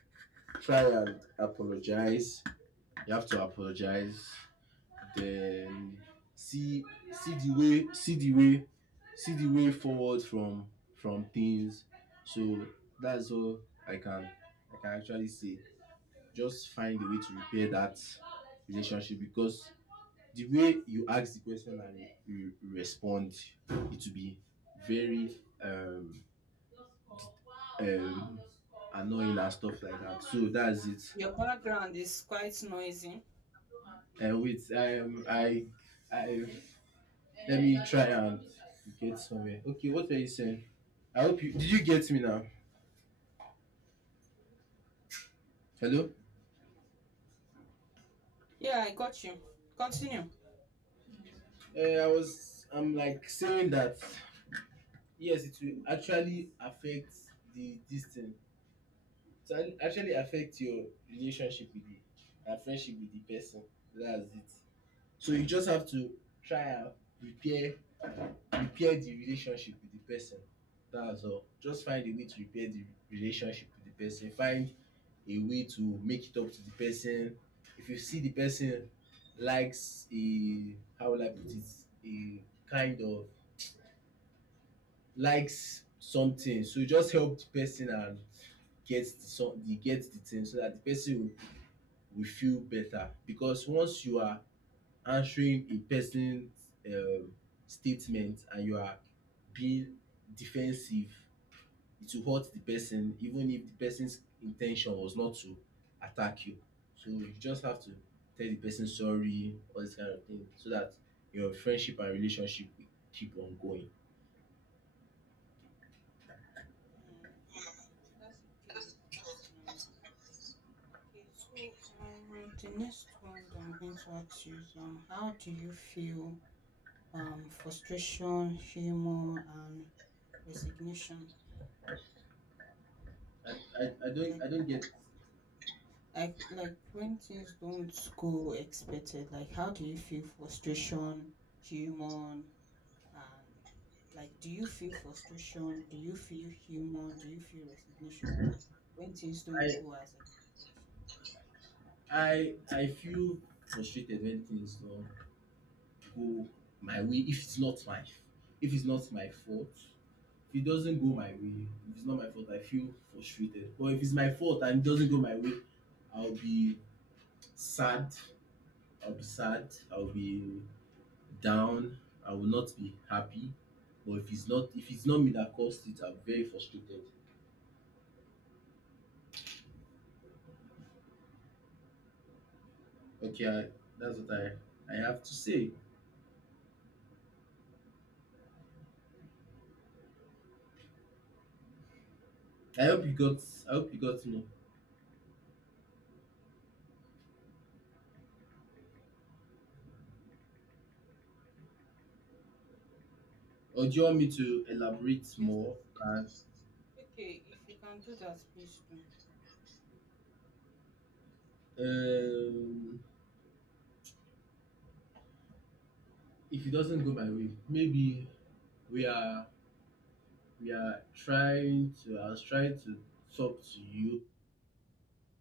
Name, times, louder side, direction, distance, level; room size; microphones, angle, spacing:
voice 1, 0.6-2.4 3.1-4.4 5.0-6.0 6.4-8.6 9.1-10.6 11.0-11.8 12.3-12.7 13.0-13.6 13.9-14.4 14.8-15.6 16.4-20.0 20.4-24.3 24.8-26.1 27.1-28.5 28.7-31.1 33.9-35.7 36.1-36.6 37.4-38.5 39.0-40.6 41.1-42.5 43.4-43.5 45.1-45.2 45.8-46.1 51.2-51.3 51.7-52.4 52.7-54.6 55.2-57.0 57.5-58.3 59.5-61.6 62.5-63.6 63.9-64.2 65.2-66.1 66.4-66.9 67.2-67.7 68.0-69.7 70.1-70.2 70.9-72.9 73.1-73.6 74.0-74.7 75.3-76.5 76.8-77.3 77.8-78.8 79.4-81.6 82.0-82.4 82.7-83.2 83.6-83.7 85.2-88.2 88.9-91.5 92.1-94.4 95.0-96.5 96.8-97.3 97.8-98.9 99.5-100.0 100.4-101.1 102.1-104.1 104.4-105.5 106.2-106.5 107.1-108.0 108.4-110.9 111.3-112.6 113.1-113.8 117.5-117.7 118.7-118.8 119.1-119.3 120.4-120.5 121.6-121.7 131.8-132.0 133.4-134.9 148.2-148.5 149.5-149.8 151.2-151.3 152.1-153.4 153.7-155.1 156.2-156.5 156.8-158.1 158.6-159.7 160.5-165.6 166.1-166.8 167.6-168.3 169.0-170.6 171.4-171.9 172.2-173.5 174.1-177.0 179.3-179.6 183.2-183.7 184.0-184.5 184.9-185.7 192.7-194.4 203.7-206.3 211.8-213.0 216.5-218.2 218.9-219.4 220.6-223.0 223.3-224.2, right 3 dB, 60° right, 0.5 m, -34 dB
voice 2, 31.1-33.2 48.6-50.6 116.9-117.3 118.2-118.3 118.7-118.9 119.2-119.8 121.1-126.4 127.1-129.9 130.5-131.6 133.0-133.1 134.3-134.4 136.1-141.3 141.6-142.5 143.1-143.6 144.1-148.4 149.0-150.0 150.9-151.0 205.4-205.5 207.2-209.0, right 1 dB, 20° right, 0.9 m, -42 dB
2.3 x 2.2 x 2.4 m
head